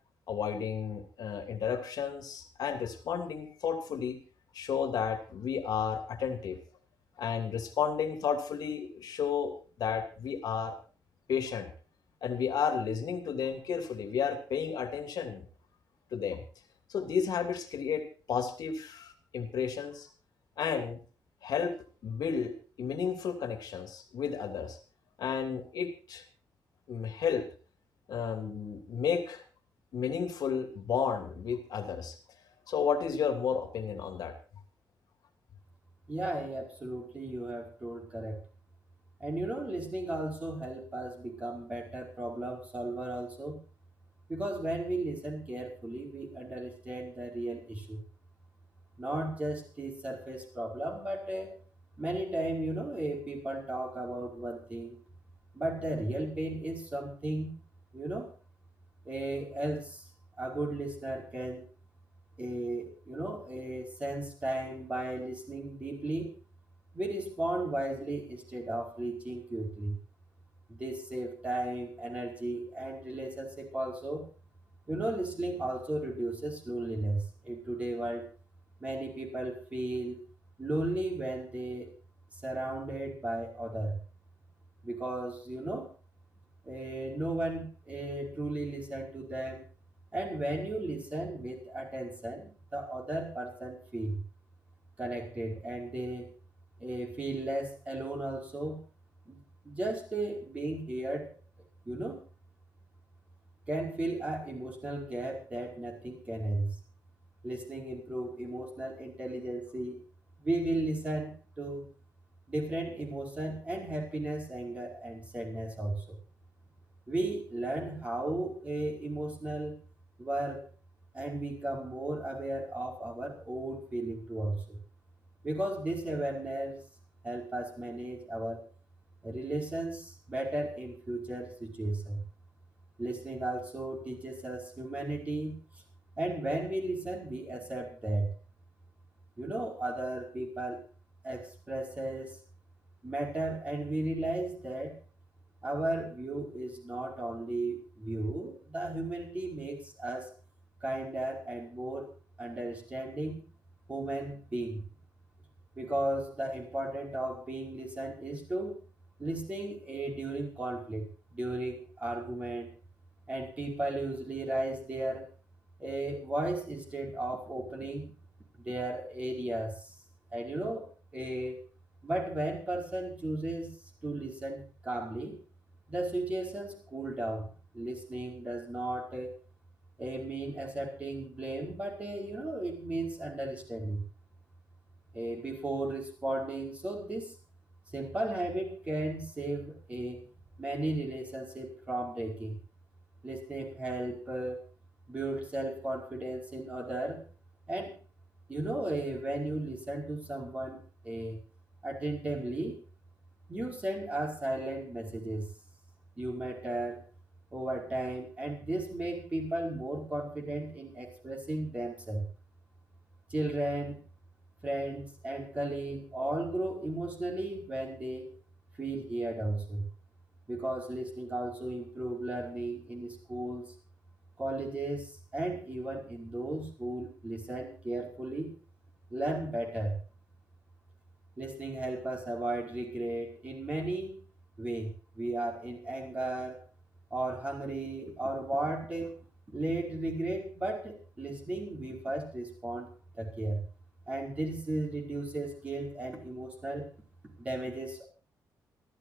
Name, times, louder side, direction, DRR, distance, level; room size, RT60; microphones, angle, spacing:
voice 1, 0.3-4.2 4.5-6.6 7.2-10.8 11.3-11.7 12.2-15.4 16.1-16.4 16.9-20.1 20.6-21.0 21.4-21.8 22.0-24.8 25.2-26.2 26.9-27.5 28.1-29.4 29.9-32.2 32.7-34.3, left 7 dB, 70° left, 7 dB, 2.7 m, -32 dB
voice 2, 36.1-38.4 39.2-43.6 44.3-48.0 49.0-51.6 52.0-55.0 55.5-57.5 57.9-58.3 59.1-60.0 60.4-61.7 62.4-66.3 66.9-70.0 70.7-74.3 74.9-78.3 78.8-80.2 80.6-81.9 82.4-84.0 84.8-85.9 86.6-89.7 90.1-94.2 95.0-96.3 96.8-98.8 99.3-99.4 99.6-101.3 101.9-102.2 103.7-106.8 107.4-110.0 110.4-111.9 112.5-116.2 117.1-119.8 120.2-120.7 121.1-124.8 125.4-126.8 127.2-128.6 129.2-132.2 133.0-135.6 136.2-138.3 139.4-140.8 141.2-142.4 143.0-145.0 145.6-150.3 150.8-152.1 152.4-153.5 153.9-154.8 155.8-158.8 159.2-162.7 163.3-165.3 165.8-168.1 168.6-169.9 170.3-170.8 171.1-171.6 172.0-173.8 174.0-175.4 175.9-179.3 180.0-184.0 185.1-187.3 187.9-190.3 190.6-192.6 193.2-194.6 195.1-197.3 197.7-198.0 198.5-201.4 201.8-202.8 203.5-205.5 206.2-207.0 207.5-212.3 213.3-214.0 214.6-218.4 218.8-219.9 220.5-223.7 224.4-228.5 229.1-230.0 231.4-234.2 234.6-236.6 237.1-239.2 239.5-242.9 243.2-243.6 244.1-246.9 247.4-248.0, right 1 dB, 20° right, 1 dB, 5.2 m, -35 dB
28.5 x 13.5 x 2.7 m, 0.36 s
wide cardioid pair, 170°, 7 cm